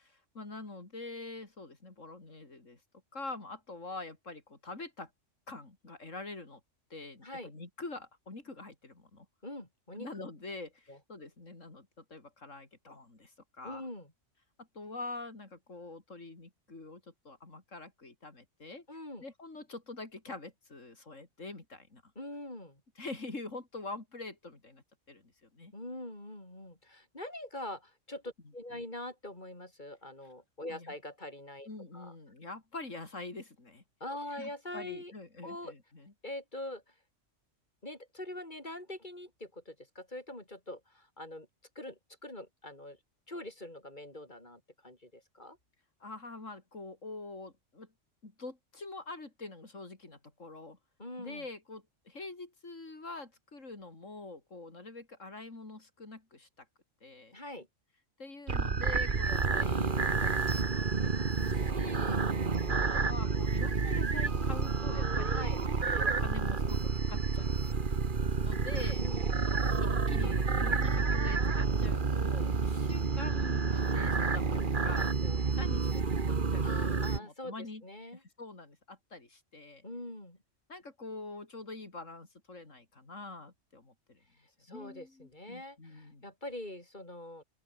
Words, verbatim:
ま、なので、そうですね、ボロネーゼですとか、ま、あとはやっぱりこう食べた感が得られるのって、やっぱはい。肉がお肉が入ってるもの。うん、おな肉。ので、ね。そうですね、なの例えば唐揚げドーンですとうか、ん。あとはなんかこう鶏肉をちょっと甘辛く炒めて、うん。で、ほんのちょっとだけキャベツ添えてみたいな。うん。っていうほんとワンプレートみたいになっちゃってるんですよね。うんうんうん。何がちょっと足うんうん。りないなって思います？あの、お野や菜が足りないとか。うんうん、やっぱり野菜ですね。ああ、やっ野ぱり、菜うんうんを、うんうん。えっと、ねだそれは値段的にっていうことですか？それともちょっとあの作る作るのあの調理するのが面倒だなって感じですか？ああ、ま、こう、おま、どっちもあるっていうのが正直なところ。うん。で、こう平日は作るのも、こうなるべく洗い物少なくしたくて、はい。っていうので、こう野菜ばかりに絞ってますし、あとはこういろんな野菜買うとやっぱはい。りお金もすごくかかっちゃうので、こう一気にめっちゃ食材使っちゃうと、いっしゅうかんで済んだものが、こうにさんにちでなくなっちゃう日ああ、もたそうですまにね。そうなんです、あったりして、うん。なんかこうちょうどいいバランス取れないかなって思ってるんですよね。そうですね。うんうん。やっぱりその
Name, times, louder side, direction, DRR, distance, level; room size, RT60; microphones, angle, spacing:
voice 1, 0.0-2.8 3.1-5.1 5.5-6.6 6.9-9.3 9.9-13.9 14.6-18.9 19.2-22.1 23.0-25.7 28.7-28.8 30.7-30.9 31.7-33.8 34.3-36.1 46.0-47.9 48.2-50.8 51.2-56.7 57.0-57.4 58.2-62.2 62.7-67.6 68.4-69.0 69.6-76.8 77.2-77.8 78.1-79.8 80.7-84.2 84.7-86.3, left 3 dB, 75° left, 4.4 m, -45 dB
voice 2, 9.4-10.1 10.9-11.0 13.6-14.1 18.9-19.2 22.2-22.8 25.7-31.7 31.9-32.1 34.0-35.1 35.4-35.7 36.2-36.9 37.8-41.5 41.8-43.0 43.3-45.6 51.0-51.5 57.3-57.7 62.0-62.4 65.3-65.6 69.0-69.3 76.6-78.2 79.8-80.4 84.6-87.4, left 1 dB, 35° left, 5.8 m, -43 dB
sound 1, 58.5-77.2, right 4 dB, 40° right, 1.6 m, -29 dB
open air
omnidirectional pair, 1.3 m